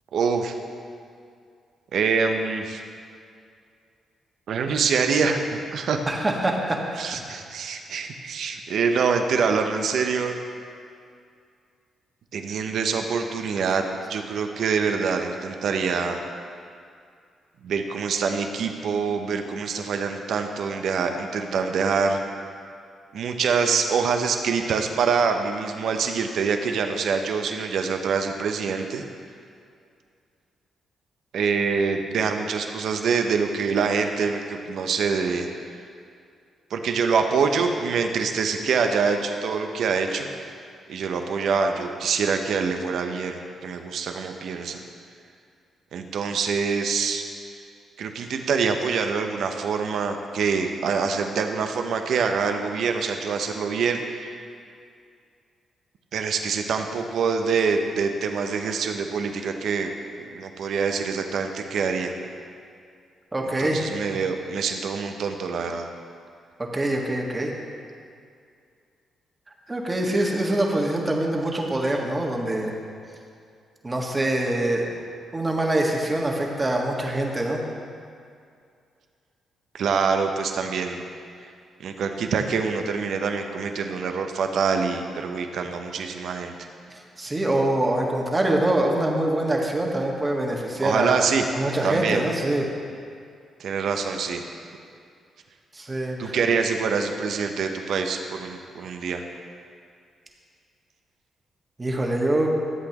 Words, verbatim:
Uf, em, renunciaría. Eh, no, mentira, hablando en serio, teniendo esa oportunidad, yo creo que de verdad intentaría ver cómo está mi equipo, ver cómo está fallando tanto, en dejar- intentar dejar muchas hojas escritas para mí mismo al siguiente día que ya no sea yo, sino ya sea otra vez el presidente. Eh, dejar muchas cosas de, de lo que ve la gente, de lo que, no sé, de, porque yo lo apoyo y me entristece que haya hecho todo lo que ha hecho y yo lo apoyaba, yo quisiera que a él le fuera bien, porque me gusta cómo piensa. Entonces, creo que intentaría apoyarlo de alguna forma, que a- hacer de alguna forma que haga algo bien, o sea, yo hacerlo bien, pero es que sé tan poco de, de temas de gestión de política que no podría decir exactamente qué haría. Ok, Entonces me veo, me siento como un tonto, la verdad. ok, ok, ok. Ok, sí, es, es una posición también de mucho poder, ¿no? Donde, no sé, una mala decisión afecta a mucha gente, ¿no? Claro, pues también nunca quita que uno termine también cometiendo un error fatal y perjudicando a muchísima gente. Sí, o al contrario, ¿no? Una muy buena acción también puede beneficiar Ojalá sí, a, a mucha gente, también. ¿no? Sí, Tienes razón, sí. sí. ¿Tú qué harías si fueras el presidente de tu país por un, por un día? Híjole, yo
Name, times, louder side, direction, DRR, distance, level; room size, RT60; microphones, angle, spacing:
voice 1, 0.1-0.6 1.9-2.8 4.5-6.0 7.0-10.4 12.3-16.2 17.6-22.2 23.1-29.0 31.3-35.5 36.7-40.3 40.9-44.8 45.9-47.2 48.0-54.4 56.1-59.9 60.3-62.2 63.6-65.9 79.7-81.0 81.8-86.6 90.8-91.4 91.8-92.2 93.6-94.4 96.2-99.2, right 5 dB, 70° right, 5 dB, 0.8 m, -25 dB
voice 2, 6.1-7.2 63.3-63.8 66.6-67.5 69.7-72.7 73.8-75.0 75.3-77.6 87.2-91.1 91.5-92.7 95.7-96.4 101.8-102.5, right 1 dB, 25° right, 0 dB, 1.6 m, -24 dB
14.0 x 7.8 x 3.0 m, 2.3 s
supercardioid pair, 50°, 0 cm